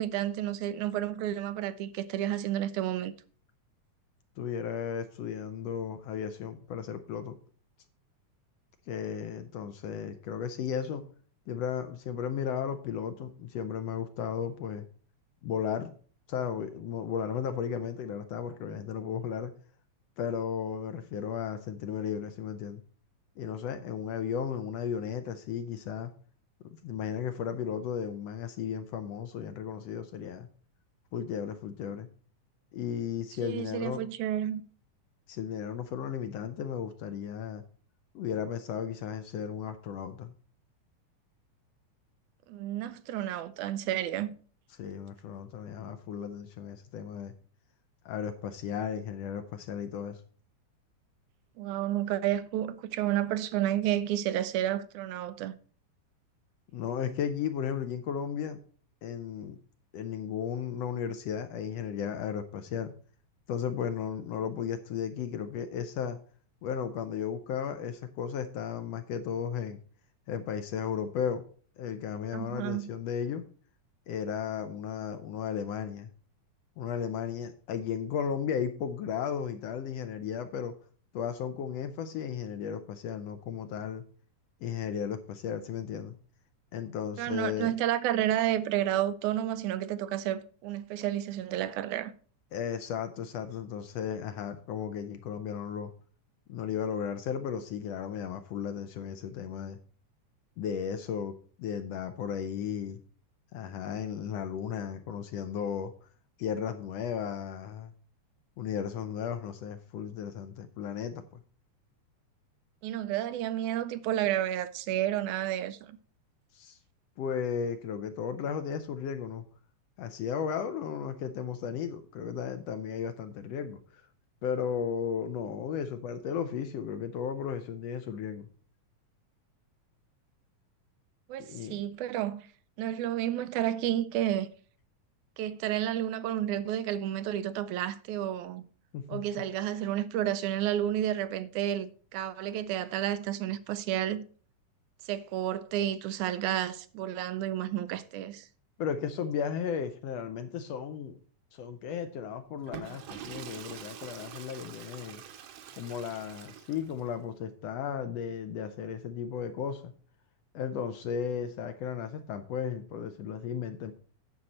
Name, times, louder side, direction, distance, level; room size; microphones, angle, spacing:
voice 1, 0.0-3.1 33.4-34.6 42.5-44.3 51.6-55.6 72.3-72.9 87.2-92.1 112.8-116.0 131.3-132.5 132.8-134.5 135.4-138.6 139.1-144.2 145.1-148.5, right 12 dB, 85° right, 2.1 m, -31 dB
voice 2, 4.4-7.4 8.9-11.0 11.5-14.9 15.4-15.9 16.3-19.5 20.2-22.8 23.4-26.1 26.7-30.5 31.1-32.1 32.7-34.0 35.3-37.6 38.2-40.3 44.7-47.3 48.1-50.2 56.7-58.6 59.0-59.6 59.9-62.9 63.5-66.2 66.6-69.8 70.3-71.4 71.8-73.4 74.1-76.1 76.8-80.7 81.1-84.0 84.6-86.2 86.7-87.7 92.5-95.9 96.5-99.8 100.6-101.3 101.6-103.0 103.5-106.1 106.4-107.9 108.6-111.4 116.5-116.8 117.2-119.4 120.0-124.0 124.4-128.5 131.4-131.8 138.9-139.2 148.8-151.2 151.5-155.2 155.7-159.9 160.5-163.9, left 8 dB, 75° left, 1.6 m, -35 dB
Water / Toilet flush, 152.6-157.1, right 9 dB, 65° right, 1.7 m, -45 dB
9.7 x 7.6 x 4.2 m
omnidirectional pair, 3.5 m